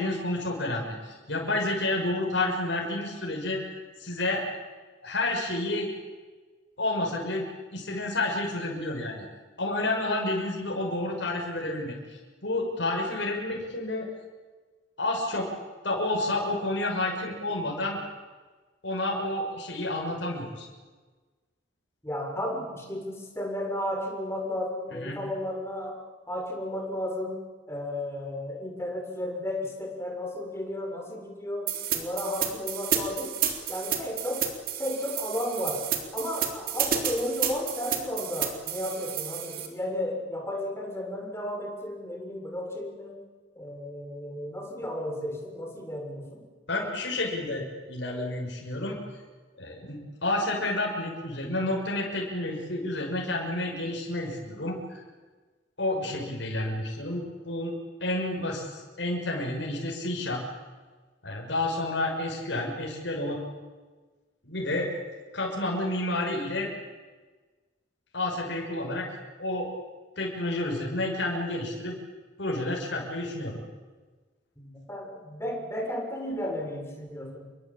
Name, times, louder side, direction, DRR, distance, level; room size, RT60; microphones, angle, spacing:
voice 1, 0.0-3.6 4.0-4.4 5.0-5.9 6.8-9.3 9.6-14.1 15.0-15.5 15.8-18.0 18.8-20.7 25.0-25.2 46.7-49.0 49.6-55.0 55.8-57.7 58.0-60.4 61.2-63.4 64.4-64.9 65.3-66.7 68.1-69.7 70.2-72.0 72.4-73.6, left 2 dB, 70° left, 0 dB, 6.2 m, -30 dB
voice 2, 22.0-26.0 26.3-33.4 33.7-34.5 34.8-35.9 36.1-43.3 43.5-46.4 55.9-56.2 74.6-77.5, left 1 dB, 15° left, 1 dB, 6.5 m, -33 dB
sound 1, 31.7-39.7, right 9 dB, 50° right, 3.7 m, -30 dB
28.5 x 23.5 x 8.8 m, 1.3 s
head